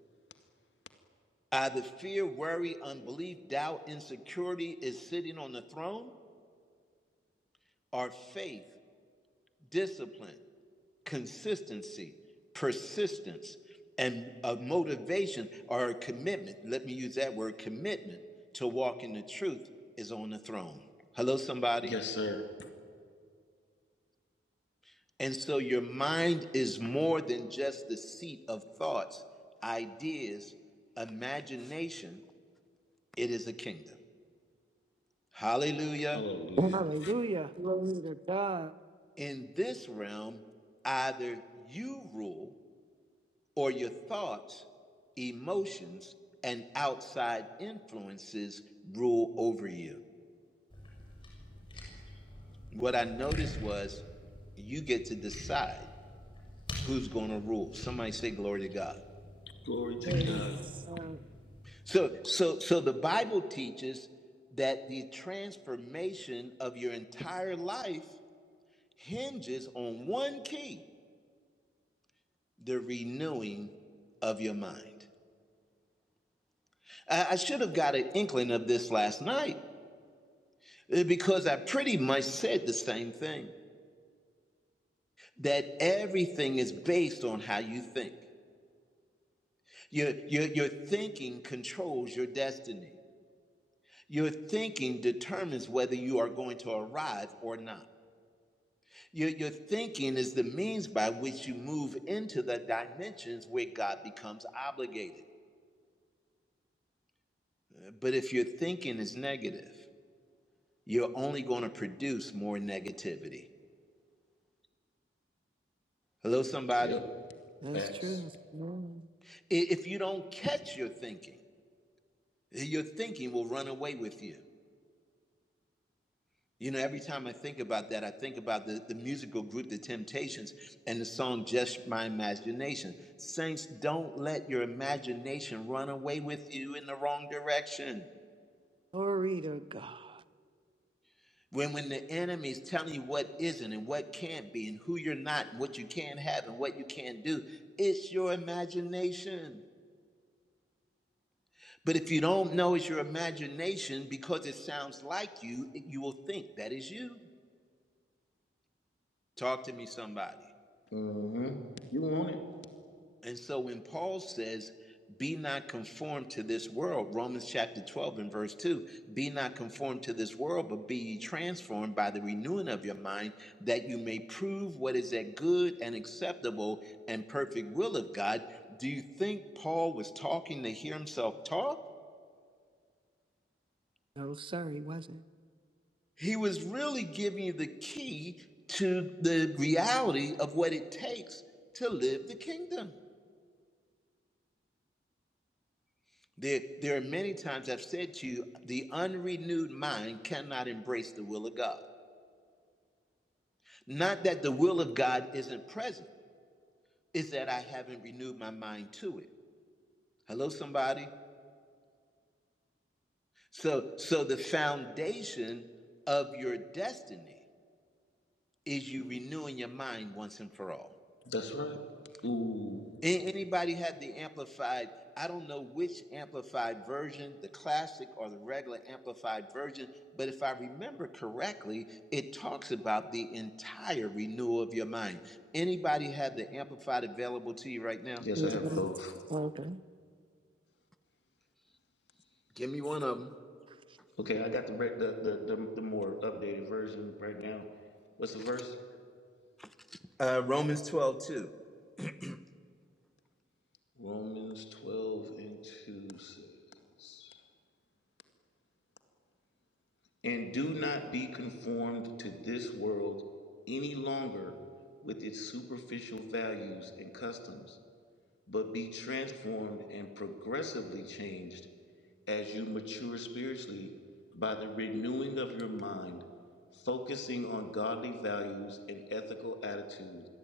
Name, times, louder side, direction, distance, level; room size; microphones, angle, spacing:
voice 1, 1.5-6.1 7.9-8.6 9.7-10.3 11.1-12.1 12.5-13.5 14.0-18.2 18.5-19.6 20.0-20.8 21.1-21.9 25.2-29.2 29.6-30.5 31.0-32.2 33.2-33.8 35.3-36.2 39.2-40.4 40.8-42.5 43.6-44.6 45.2-46.1 46.4-50.0 52.7-54.0 54.6-55.9 56.8-59.0 61.7-64.1 64.5-68.0 69.0-70.8 72.6-73.7 74.2-74.8 76.9-79.6 80.6-83.5 85.4-88.1 89.7-92.9 93.9-97.8 98.9-105.2 107.7-109.6 110.9-113.4 116.2-117.0 119.3-121.3 122.5-124.4 126.6-132.9 133.2-138.0 141.5-149.6 151.6-157.2 159.4-160.4 163.2-164.7 165.2-181.8 186.2-188.3 188.7-191.4 191.7-192.9 196.4-201.8 203.7-206.1 207.1-209.3 210.3-211.1 213.5-215.6 216.1-217.3 218.7-220.9 223.0-224.9 225.2-229.9 230.1-238.2 242.6-243.3 249.6-251.5 252.0-252.4, equal, ahead, 1.1 m, -35 dB
voice 2, 21.8-22.7 36.1-36.7 37.0-37.1 59.6-60.6 116.8-117.0 117.7-118.2 160.9-161.7 161.9-162.5 221.3-221.8 222.2-223.0 238.2-239.1 242.8-243.0 244.2-247.7 248.2-248.8 254.0-256.6 257.0-257.4 260.2-263.2 263.7-264.6 265.0-267.8 268.5-271.6 272.3-273.9 274.3-276.2 276.8-280.2, left 2 dB, 75° left, 2.1 m, -37 dB
voice 3, 36.6-38.7 60.1-60.4 60.9-61.2 117.6-119.1 138.9-140.2 184.2-185.2 238.4-238.8 239.3-239.8 243.7-243.8, right 2 dB, 30° right, 0.6 m, -35 dB
sound 1, 50.7-61.9, left 1 dB, 25° left, 7.1 m, -43 dB
27.5 x 22.5 x 9.4 m
head